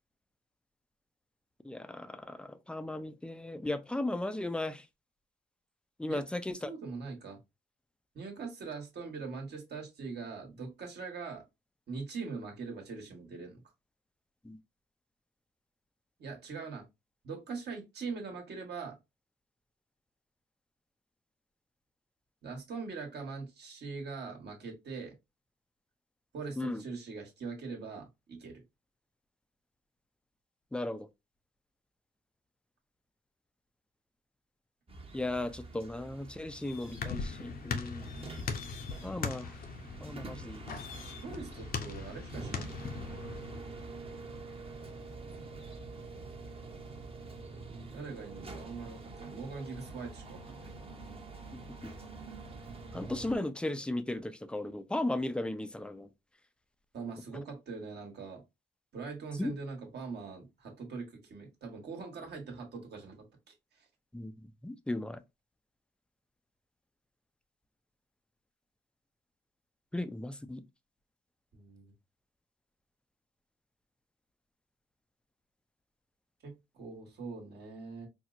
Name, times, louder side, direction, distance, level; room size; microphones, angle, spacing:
voice 1, 1.6-4.9 6.0-6.7 14.4-14.6 26.6-26.8 30.7-31.1 35.1-38.0 39.0-39.5 40.0-40.6 51.5-51.6 52.9-56.1 59.4-59.5 64.1-64.3 64.6-65.2 69.9-70.6, left 1 dB, 5° left, 0.4 m, -36 dB
voice 2, 6.6-7.4 8.1-11.4 11.9-13.6 16.2-16.8 17.2-19.0 22.4-25.1 26.3-28.6 41.2-43.3 47.9-50.8 56.9-58.4 58.9-63.2 63.8-63.9 71.5-71.8 76.4-78.1, right 4 dB, 55° right, 1.2 m, -42 dB
sound 1, 34.9-53.4, right 3 dB, 30° right, 0.8 m, -46 dB
sound 2, 36.4-43.6, left 5 dB, 50° left, 0.6 m, -40 dB
sound 3, 36.5-37.0 38.0-39.1 40.8-41.2, left 9 dB, 90° left, 0.6 m, -51 dB
4.3 x 2.0 x 2.5 m
cardioid pair, 90°, 20 cm